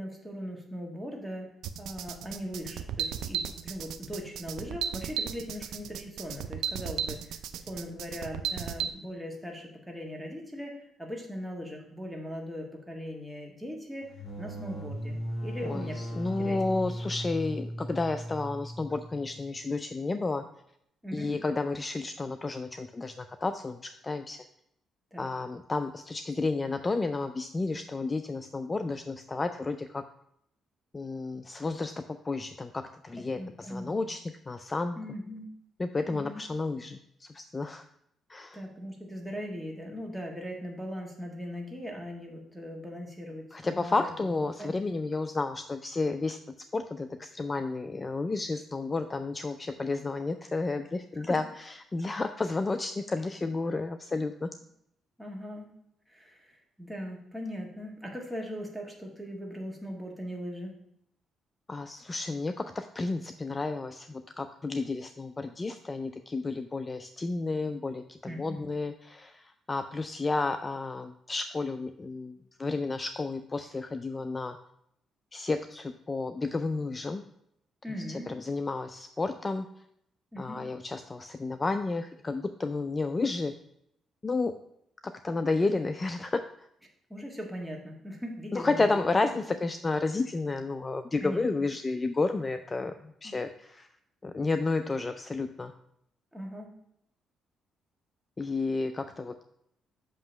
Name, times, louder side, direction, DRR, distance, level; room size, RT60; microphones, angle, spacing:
voice 1, 0.0-1.5 1.8-14.1 14.4-16.0 16.4-16.6 21.0-21.3 25.1-25.3 33.2-33.9 35.0-35.4 36.1-36.4 38.5-44.1 44.6-44.7 51.1-51.4 55.2-55.7 56.1-60.7 68.2-68.6 77.8-78.3 80.3-80.6 87.1-89.4 91.2-91.6 93.2-93.4 96.3-96.7, equal, 5° right, 0 dB, 1.5 m, -39 dB
sound 1, 1.6-8.9, right 9 dB, 80° right, 0.4 m, -34 dB
sound 2, 14.0-19.6, equal, 65° left, 1.9 m, -37 dB
voice 2, 15.7-20.4 21.1-23.8 24.0-24.4 25.2-30.0 30.9-34.2 34.5-35.0 35.8-37.8 38.3-38.6 43.5-46.4 46.7-54.5 61.7-74.6 75.3-77.2 78.3-79.7 80.4-83.5 84.2-84.5 85.2-86.4 88.5-93.9 94.2-95.7 98.4-99.5, left 3 dB, 25° left, 8 dB, 0.3 m, -31 dB
7.5 x 2.9 x 5.6 m, 0.76 s
cardioid pair, 90°, 0 cm